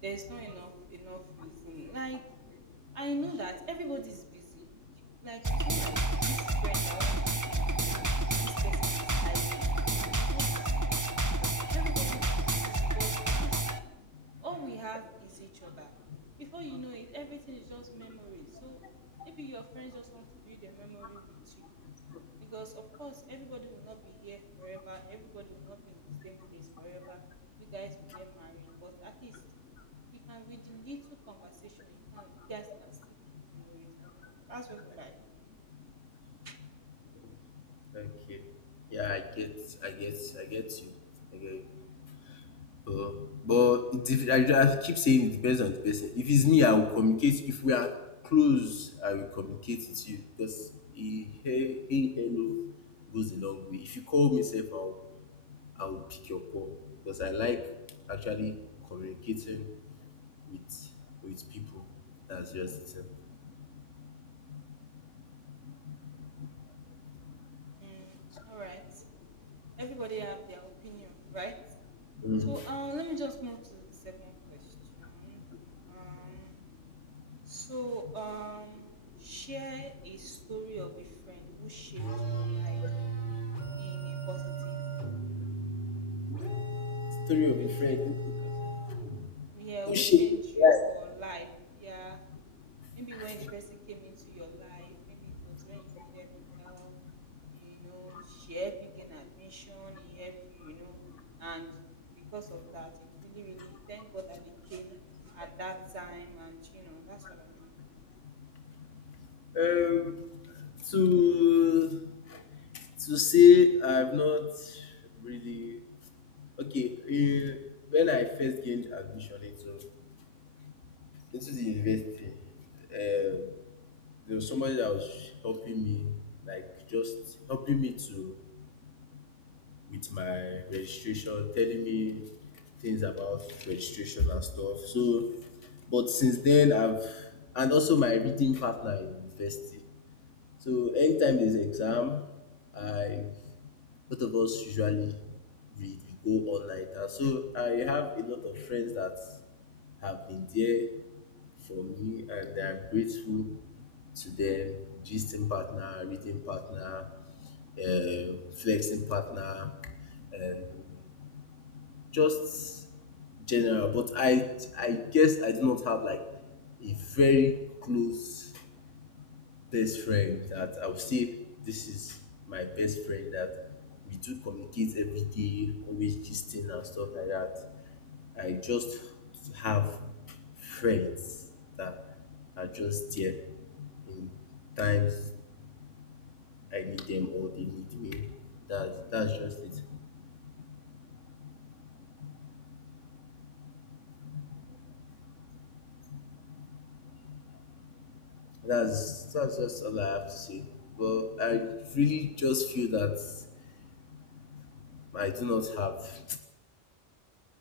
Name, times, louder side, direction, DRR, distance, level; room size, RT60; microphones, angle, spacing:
voice 1, 0.0-2.2 2.5-2.6 2.9-4.7 5.2-7.9 8.4-9.7 10.2-11.0 11.7-13.8 14.4-15.9 16.4-18.8 19.2-21.7 22.4-27.2 27.6-29.4 30.1-31.0 31.3-32.9 33.5-34.2 34.5-35.1 36.4-36.5 67.8-69.0 69.8-71.6 72.5-75.4 75.9-76.6 77.5-82.8 83.8-85.0 87.6-88.1 88.4-88.5 89.5-91.5 91.8-92.2 93.0-96.9 97.5-101.0 101.4-101.7 102.3-102.9 103.2-107.7, right 2 dB, 65° right, 5 dB, 2.5 m, -44 dB
sound 1, 5.4-13.8, right 2 dB, 15° right, 1.1 m, -30 dB
voice 2, 37.9-38.4 38.9-39.5 39.8-40.9 41.4-41.6 42.9-47.9 48.3-50.6 51.0-52.5 53.1-54.9 55.8-56.0 56.3-56.7 57.1-57.6 58.1-58.5 58.9-59.6 60.7-60.9 61.2-61.4 62.3-62.7 63.0-63.1 64.5-64.6 65.9-66.0 66.4-66.5 72.2-72.5 82.1-82.2 87.3-88.1 89.4-89.5 89.9-90.2 90.6-90.8 93.1-93.3 98.1-98.2 109.6-110.1 110.6-112.0 112.3-112.4 113.0-114.9 115.2-115.8 116.6-117.6 117.9-119.8 121.3-122.3 122.9-123.5 124.3-126.1 126.5-126.6 126.9-127.1 127.5-128.3 129.9-132.2 132.8-135.2 135.9-137.2 137.6-139.6 140.7-142.2 142.7-143.2 144.2-145.1 145.8-146.0 146.2-149.1 150.0-150.9 151.7-153.5 154.2-154.8 155.1-157.0 157.8-159.7 160.3-160.6 162.1-162.8 163.5-164.4 164.7-166.2 166.8-167.5 167.8-168.5 169.7-171.3 171.7-172.2 172.5-173.5 174.1-177.5 178.4-179.0 179.5-179.9 180.6-181.1 181.8-181.9 182.6-183.4 183.8-184.3 184.8-185.1 186.7-188.2 188.7-189.8 194.3-194.4 197.3-197.4 198.6-200.7 201.0-201.7 201.9-203.1 205.1-206.4, left 6 dB, 75° left, 7 dB, 1.8 m, -28 dB
sound 2, 82.0-89.4, right 2 dB, 40° left, 5.6 m, -35 dB
28.5 x 12.0 x 9.9 m, 1.1 s
omnidirectional pair, 1.3 m